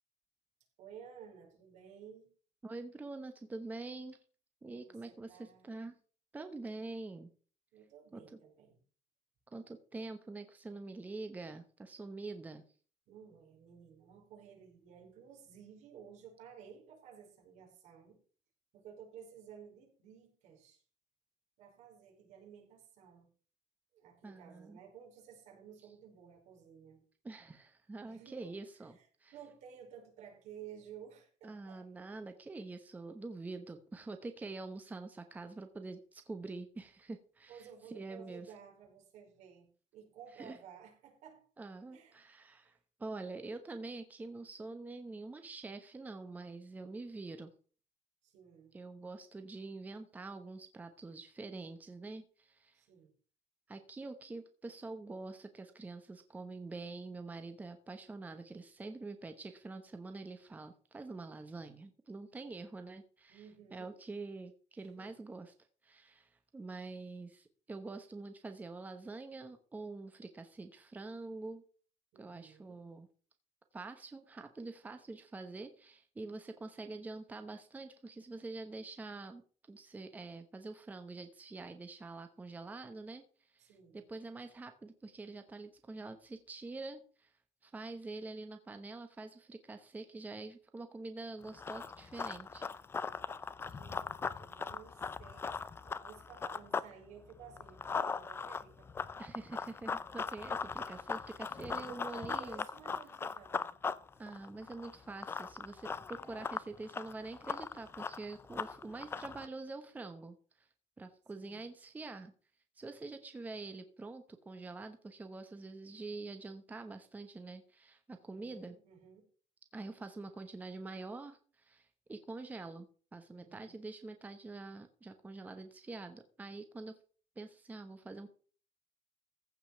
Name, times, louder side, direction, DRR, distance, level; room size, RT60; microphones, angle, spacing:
voice 1, 0.8-2.3 4.6-6.0 7.7-8.8 13.1-18.2 18.7-20.8 21.6-23.3 23.9-27.0 28.0-28.6 28.9-29.1 29.3-31.8 37.5-41.4 41.9-42.2 42.6-42.8 48.2-48.8 52.7-53.1 63.3-63.9 64.8-65.2 72.1-72.8 83.6-84.0 93.6-98.9 101.6-103.8 111.3-111.7 118.3-119.3 123.3-123.8, right 7 dB, 70° right, 1 dB, 5.0 m, -55 dB
voice 2, 2.6-4.2 4.6-6.0 6.3-7.3 8.1-8.4 9.5-12.6 24.2-24.8 27.2-29.3 31.4-38.5 40.4-40.6 41.6-47.5 48.7-52.8 53.7-63.4 63.7-65.5 65.8-71.6 72.2-73.1 73.7-87.3 87.6-92.7 99.2-102.7 104.2-110.7 111.0-112.3 112.7-118.8 119.7-122.9 123.1-127.0 127.4-128.3, right 3 dB, 15° right, 8 dB, 0.9 m, -46 dB
Run, 91.4-96.9 97.3-109.5, left 5 dB, 20° left, 0.5 m, -39 dB
15.0 x 5.3 x 6.7 m, 0.41 s
cardioid pair, 170°, 12 cm